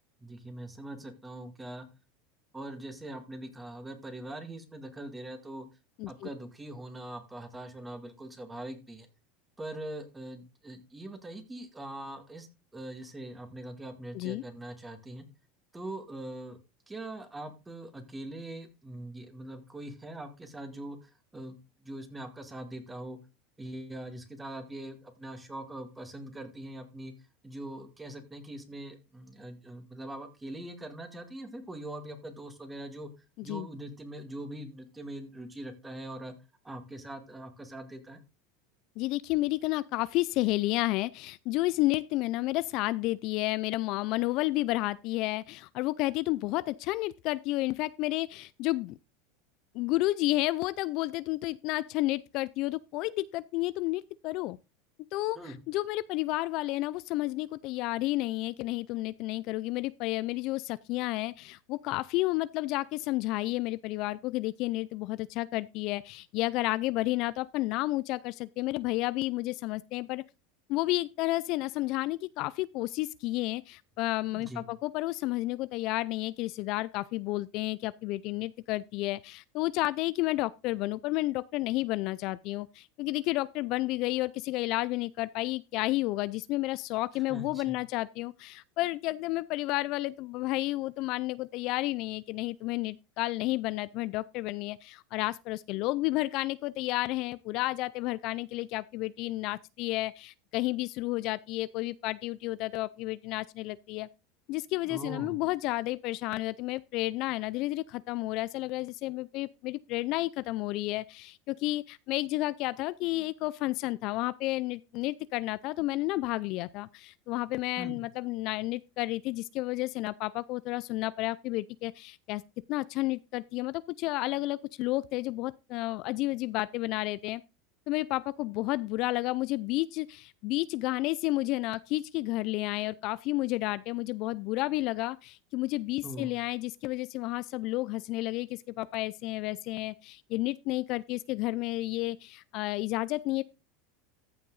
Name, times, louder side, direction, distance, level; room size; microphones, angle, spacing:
voice 1, 0.2-1.9 2.5-5.7 6.1-9.1 9.6-15.3 15.7-16.6 16.9-23.2 23.6-27.1 27.4-33.1 33.4-36.3 36.6-38.2 55.4-55.6 74.3-74.7 87.3-87.8 104.9-105.4 117.8-118.1 136.0-136.3, right 1 dB, 10° right, 2.0 m, -42 dB
voice 2, 39.0-49.0 49.7-54.6 55.0-70.2 70.7-104.1 104.5-122.4 122.7-127.4 127.9-143.4, left 19 dB, 50° left, 0.4 m, -31 dB
14.0 x 5.5 x 4.0 m
supercardioid pair, 140°, 0 cm